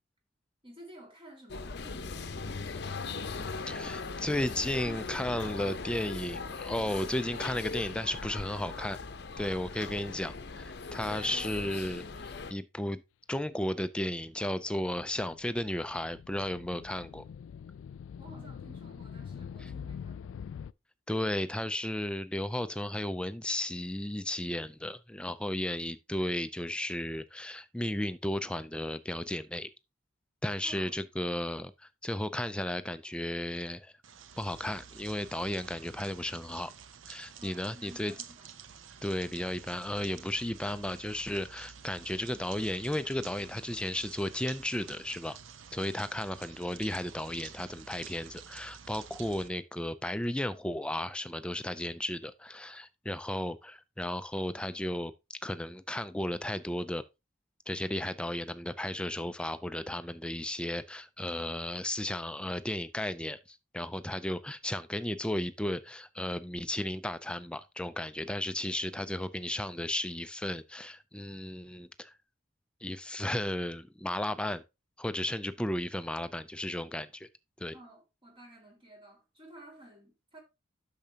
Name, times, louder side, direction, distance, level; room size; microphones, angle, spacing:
voice 1, 0.6-2.4 11.2-11.4 18.2-20.3 30.6-31.0 37.4-38.6 77.7-80.4, right 1 dB, 25° right, 2.3 m, -53 dB
sound 1, 1.5-12.5, left 4 dB, 55° left, 0.7 m, -39 dB
voice 2, 3.7-9.0 9.4-13.0 13.3-17.2 21.1-29.7 30.4-33.9 34.4-36.7 37.1-38.1 39.0-45.4 45.7-57.0 57.7-72.1 72.8-74.6 75.0-77.3 77.6-77.7, left 1 dB, 5° left, 0.4 m, -34 dB
sound 2, 14.2-20.7, left 7 dB, 80° left, 0.3 m, -45 dB
sound 3, 34.0-49.5, right 7 dB, 75° right, 0.7 m, -50 dB
8.6 x 6.6 x 2.8 m
head